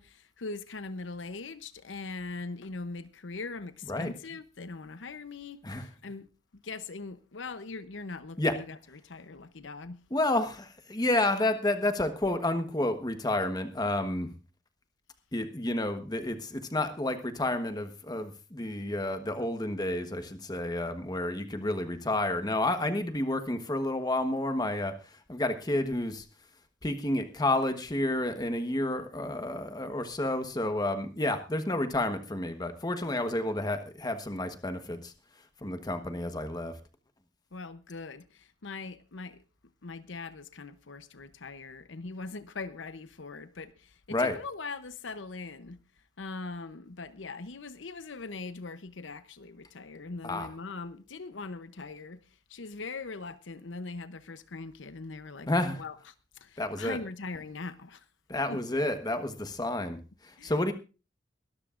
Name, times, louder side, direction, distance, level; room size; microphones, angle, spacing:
voice 1, 0.0-10.0 37.5-39.4 39.8-45.8 46.2-52.2 52.5-55.5 55.8-58.0 58.5-58.6 60.4-60.7, left 3 dB, 80° left, 0.8 m, -41 dB
voice 2, 3.8-4.1 5.6-5.9 8.4-8.6 10.1-14.3 15.3-26.2 26.8-35.1 35.6-36.7 44.1-44.4 50.2-50.5 55.5-55.8 56.6-57.0 58.3-60.7, left 1 dB, 20° left, 1.2 m, -30 dB
22.5 x 13.0 x 2.5 m
head